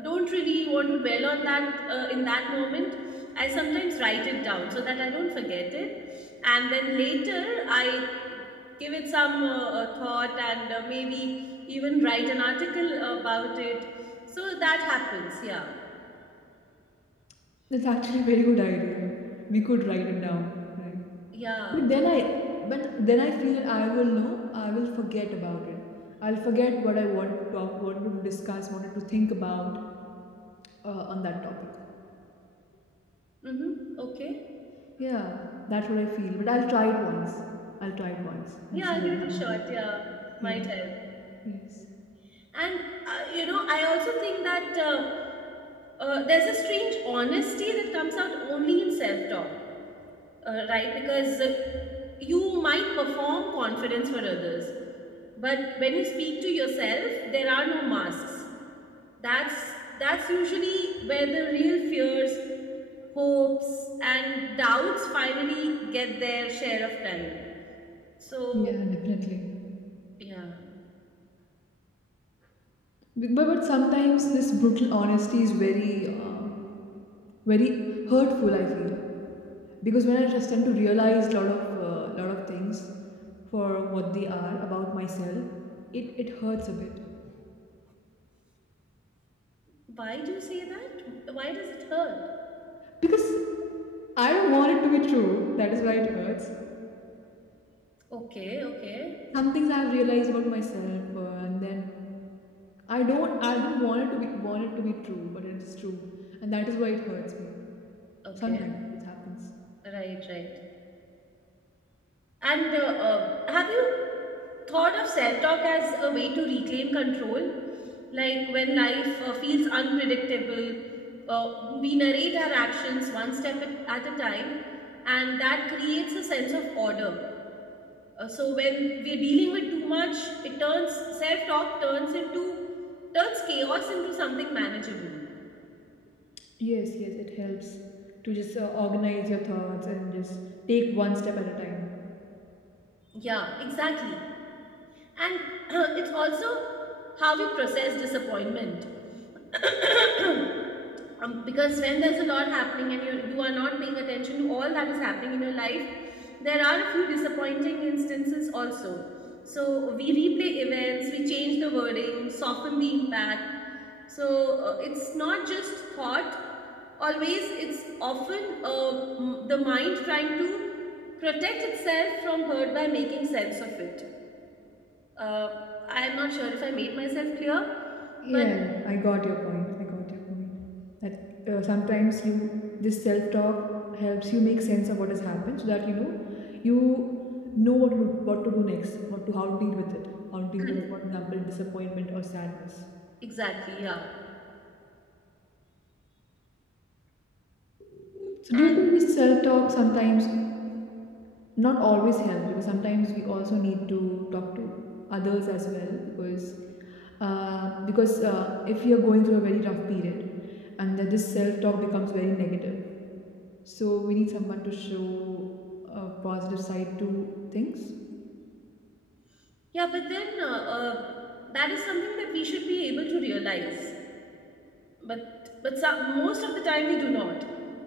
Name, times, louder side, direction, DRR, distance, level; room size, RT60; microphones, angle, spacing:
voice 1, 0.0-2.9 3.4-5.9 6.2-8.0 8.8-11.3 11.7-13.8 14.4-15.8 21.3-21.8 33.4-34.4 38.7-40.9 41.8-41.9 42.5-45.1 46.0-49.5 50.4-51.6 52.2-54.6 55.4-58.2 59.2-59.6 60.0-62.4 63.2-63.6 64.0-67.4 68.2-68.7 70.2-70.7 90.0-92.2 98.1-99.2 108.2-108.7 109.8-110.5 112.4-113.9 114.7-117.5 118.1-120.7 121.3-124.5 125.0-127.2 128.2-132.6 133.1-135.2 143.1-144.2 145.2-146.7 147.2-148.8 149.5-150.5 151.2-155.8 156.4-159.0 159.5-163.4 164.1-166.3 167.0-167.7 168.0-170.6 171.2-173.9 175.2-175.6 175.9-177.7 178.3-178.6 190.6-190.9 193.2-194.1 198.1-198.8 219.7-221.0 221.5-223.8 225.0-225.2 225.6-227.4, right 1 dB, 5° right, 2 dB, 0.8 m, -28 dB
voice 2, 17.7-19.1 19.5-21.1 21.7-25.8 26.2-29.7 30.8-31.7 35.0-37.3 37.8-38.4 38.7-39.5 40.4-40.8 41.4-41.6 68.5-69.5 73.2-76.6 77.5-79.0 79.8-82.9 83.5-85.5 85.9-86.9 93.0-93.4 94.2-96.5 99.3-101.9 102.9-106.0 106.4-107.5 108.4-108.7 109.0-109.4 136.6-137.7 138.2-140.4 140.7-141.8 178.2-180.6 181.0-181.2 181.5-182.5 182.8-183.7 183.9-187.1 187.6-190.0 190.3-192.7 197.9-198.1 198.4-200.3 201.6-204.7 205.1-206.5 206.9-210.2 210.8-212.8 213.7-215.4 215.9-217.8, left 2 dB, 35° left, 4 dB, 0.6 m, -26 dB
10.0 x 9.2 x 6.5 m, 2.9 s
head